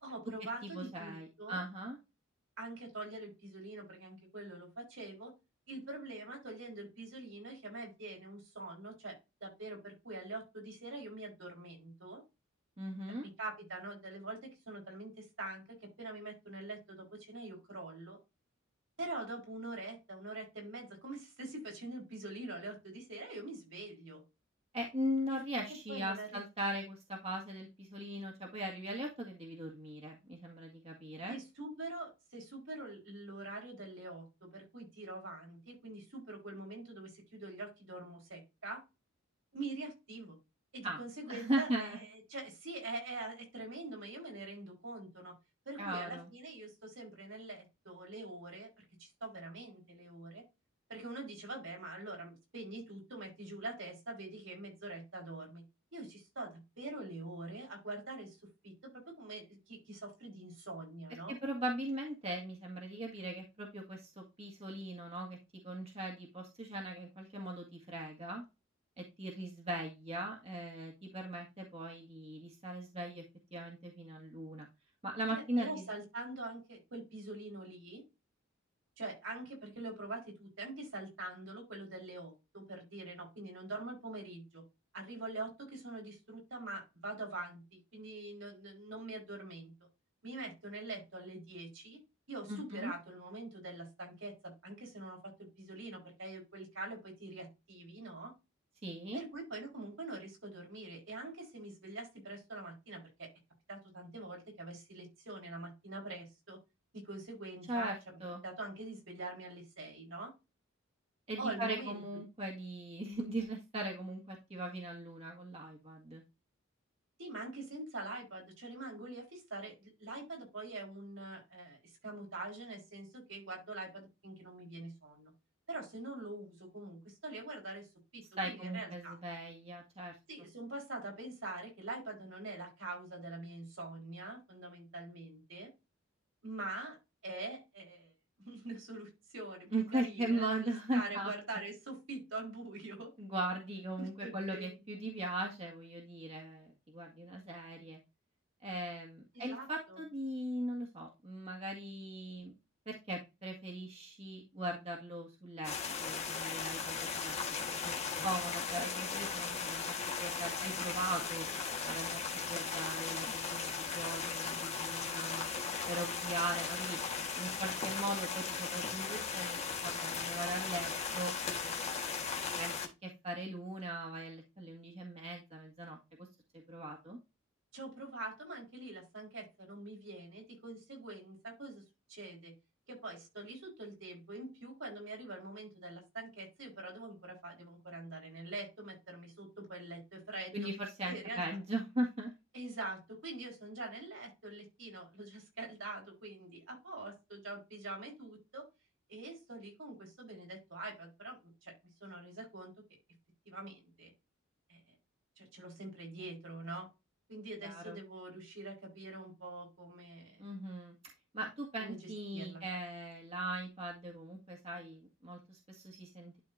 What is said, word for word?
Ho provato Obiettivo di c'hai? tutto, Ah-ah. anche a togliere il pisolino, perché anche quello lo facevo. Il problema togliendo il pisolino è che a me viene un sonno, cioè davvero per cui alle otto di sera io mi addormento. E mi Mh-mh. capita, no, delle volte che sono talmente stanca che appena mi metto nel letto dopo cena io crollo, però dopo un oretta, un oretta e mezza, come se stessi facendo il pisolino alle otto di sera, io mi sveglio. Eh, E non finché riesci poi a non arri saltare questa fase del pisolino, cioè poi arrivi alle otto che devi dormire, mi sembra di Se capire. supero se supero l l'orario delle otto, per cui tiro avanti e quindi supero quel momento dove se chiudo gli occhi dormo secca, mi riattivo e di Ah. conseguenza, ehm, cioè sì, è è a è tremendo, ma io me ne rendo conto, no, per cui alla Chiaro. fine io sto sempre nel letto le ore, perché ci sto veramente le ore, perché uno dice: "Vabbè, ma allora, mhmm, spegni tutto, metti giù la testa, vedi che in mezz'oretta dormi." Io ci sto davvero le ore a guardare il soffitto, proprio come chi chi soffre di insonnia, Perché no? probabilmente mi sembra di capire che è proprio questo pisolino, no, che ti concedi post cena che in qualche modo ti frega e ti risveglia, ehm, ti permette poi di di stare sveglio effettivamente fino all'una. Ma la Eh, mattina però ti saltando anche quel pisolino lì, cioè anche perché le ho provate tutte, anche saltandolo, quello delle otto per dire, no, quindi non dormo il pomeriggio, arrivo alle otto che sono distrutta, ma vado avanti, quindi non non non mi addormento. Mi metto nel letto alle dieci, io ho Mh-mh. superato il momento della stanchezza, anche se non ho fatto il pisolino, perché hai quel calo e poi ti riattivi, no, per Sì. cui poi no comunque non riesco a dormire e anche se mi svegliassi presto la mattina, perché è capitato tante volte che avessi lezione la mattina presto, di conseguenza, cioè m'è Certo. capitato anche di svegliarmi alle sei, no, E ho di il fare momento di comunque di di restare comunque attiva fino all'una con l'iPad. Sì, ma anche senza l'iPad, cioè rimango lì a fissare l l'iPad poi è un, ehm, escamotage, nel senso che guardo l'iPad finché non mi viene sonno. Però se non lo uso comunque sto lì a guardare il soffitto, Stai quindi in comunque realtà sveglia, sì, certo. son passata a pensare che l'iPad non è la causa della mia insonnia fondamentalmente, ma è, ehm, una soluzione più In qualche carina modo di stare a guardare esatto. il soffitto al buio Guardi tutto comunque il quello che più tempo. ti piace, voglio dire, ti guardi una serie. Ehm, e il fatto Esatto. di non lo so, magari perché preferisci guardarlo sul letto e tenere l'iPad sul sul scomodo? Cioè il mio preferito nel senso che hai hai provato ad andarti a guardare una serie tivù, un film per ovviare, magari in qualche modo poi ti sei preso in gestione e dici: "Vabbè, me ne vado a letto" e anziché fare l'una vai a letto alle undici e mezza, mezzanotte, questo ci hai provato? C'ho provato, ma anche lì la stanchezza non mi viene, di conseguenza cosa succede? Che poi sto lì tutto il tempo, in più quando mi arriva il momento della stanchezza io però devo ancora fa devo ancora andare nel letto, mettermi sotto, poi il letto è Quindi freddo, forse è quindi in anche realtà peggio. esatto, quindi io son già nel letto, il lettino l'ho già scaldato, quindi a posto, già ho il pigiama e tutto, e sto lì con questo benedetto iPad, però, mhmm, cioè mi sono resa conto che effettivamente, ehm, cioè ce l'ho sempre dietro, no, quindi adesso Chiaro. devo riuscire a capire un po' come Mh-mh. Ma tu come pensi gestirla. che l'iPad comunque sai, molto spesso si sente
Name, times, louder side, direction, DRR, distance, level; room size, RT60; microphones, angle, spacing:
voice 1, 0.0-1.6 2.6-5.3 5.7-12.2 13.2-18.2 19.0-24.2 25.3-25.6 25.9-26.4 31.3-38.8 39.5-40.4 40.7-45.3 45.6-50.4 50.9-55.6 55.9-58.4 58.6-61.4 75.3-78.0 79.0-84.6 84.9-89.7 90.2-92.0 92.3-95.3 95.6-98.3 99.1-103.3 103.7-106.6 106.9-110.3 111.4-112.0 117.2-125.3 125.7-127.9 128.1-129.2 130.3-135.7 136.4-137.0 137.2-138.1 138.4-143.1 144.0-144.7 149.3-150.0 177.7-181.8 182.1-182.5 182.9-190.6 191.0-191.4 192.5-198.6 199.1-201.7 202.0-202.7 203.4-204.1 204.7-204.9 205.4-206.9 207.3-210.4 211.8-212.6, right 2 dB, 75° right, 1 dB, 4.6 m, -45 dB
voice 2, 0.6-2.0 12.8-13.3 24.7-31.4 40.8-41.0 41.3-42.0 45.8-46.3 61.3-68.4 69.0-73.2 73.5-74.7 75.0-75.9 92.5-92.9 98.8-99.2 107.7-107.9 108.2-108.4 111.3-116.2 128.4-130.2 139.7-141.3 143.2-148.0 148.6-152.5 152.9-157.4 157.8-157.9 158.2-161.5 161.8-165.5 165.9-167.0 167.4-171.4 172.5-172.7 173.0-176.3 176.7-177.2 190.5-192.3 207.6-208.0 210.4-216.4, right 1 dB, 30° right, 0 dB, 1.8 m, -39 dB
sound 1, 155.6-172.9, left 5 dB, 35° left, 1.5 m, -37 dB
11.5 x 4.3 x 2.6 m, 0.25 s
head